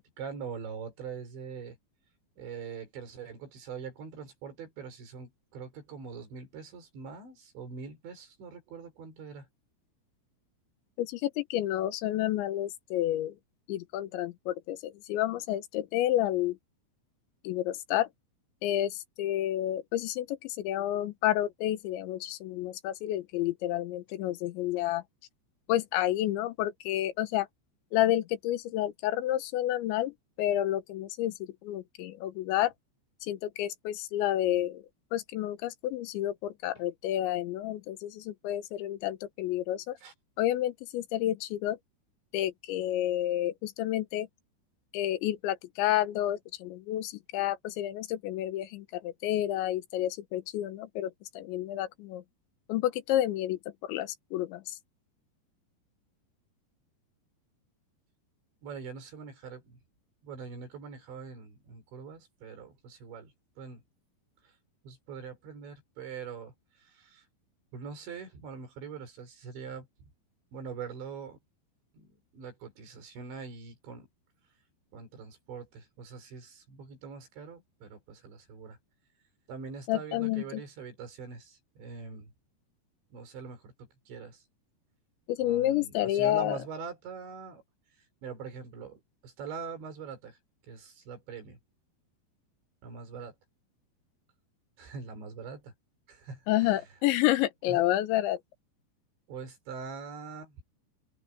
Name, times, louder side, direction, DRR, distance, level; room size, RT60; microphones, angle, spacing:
voice 1, 0.2-1.8 2.4-9.5 40.0-40.1 58.6-59.8 60.2-63.3 63.6-63.8 64.8-66.5 66.9-67.2 67.7-69.9 70.5-71.4 71.9-74.1 74.9-78.8 79.5-82.3 83.1-83.7 84.1-84.4 85.4-87.6 88.2-90.4 90.7-91.6 92.8-93.3 94.8-95.7 96.1-96.8 97.7-97.8 99.3-100.6, right 5 dB, 80° right, 7.5 m, -43 dB
voice 2, 11.0-13.4 13.7-16.6 17.5-18.1 18.6-25.0 25.7-27.5 27.9-31.3 31.6-32.7 33.2-34.8 35.1-40.0 40.4-41.8 42.3-44.3 44.9-52.2 52.7-54.8 79.9-80.6 85.3-86.6 96.5-98.4, left 13 dB, 85° left, 3.5 m, -30 dB
open air
omnidirectional pair, 5.1 m